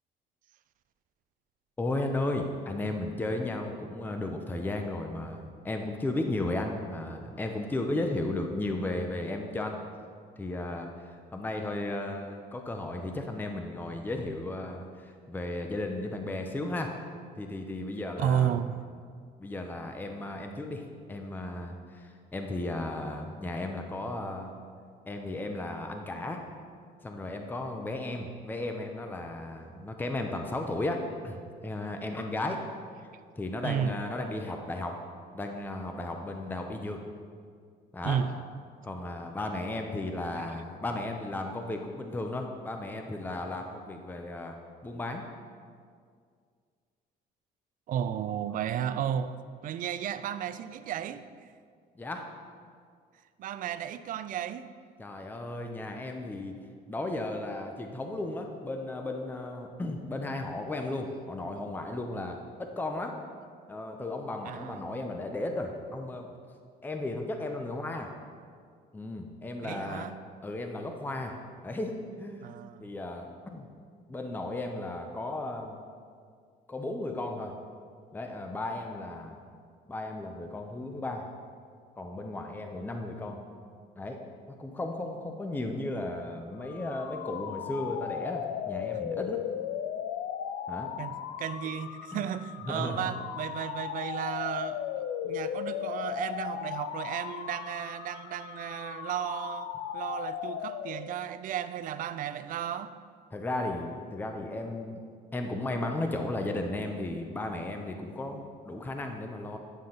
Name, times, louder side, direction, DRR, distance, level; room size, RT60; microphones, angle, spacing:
voice 1, 1.8-9.8 10.4-16.9 17.4-18.5 19.4-20.8 21.1-24.5 25.1-26.4 27.0-31.0 31.2-31.4 31.6-32.6 33.4-34.9 35.3-37.0 37.9-38.2 38.8-44.6 44.8-45.2 52.0-52.2 55.0-56.5 56.9-63.1 63.7-66.3 66.8-68.1 68.9-70.1 70.4-71.4 71.6-72.5 72.8-73.7 74.1-75.8 76.7-77.5 78.1-79.4 79.9-81.3 82.0-83.4 84.0-84.2 84.6-89.4 90.7-90.9 92.1-92.2 92.7-93.1 103.3-105.0 105.3-109.6, left 2 dB, 10° left, 4 dB, 0.6 m, -35 dB
voice 2, 18.2-18.8 33.6-33.9 38.0-38.3 47.9-49.3 49.6-51.3 53.4-54.7 64.4-65.0 69.6-70.2 72.4-72.9 91.0-103.0, right 9 dB, 55° right, 12 dB, 0.4 m, -33 dB
sound 1, 86.6-101.3, left 9 dB, 85° left, 0.4 m, -37 dB
9.4 x 5.6 x 3.9 m, 2.1 s
cardioid pair, 110°, 17 cm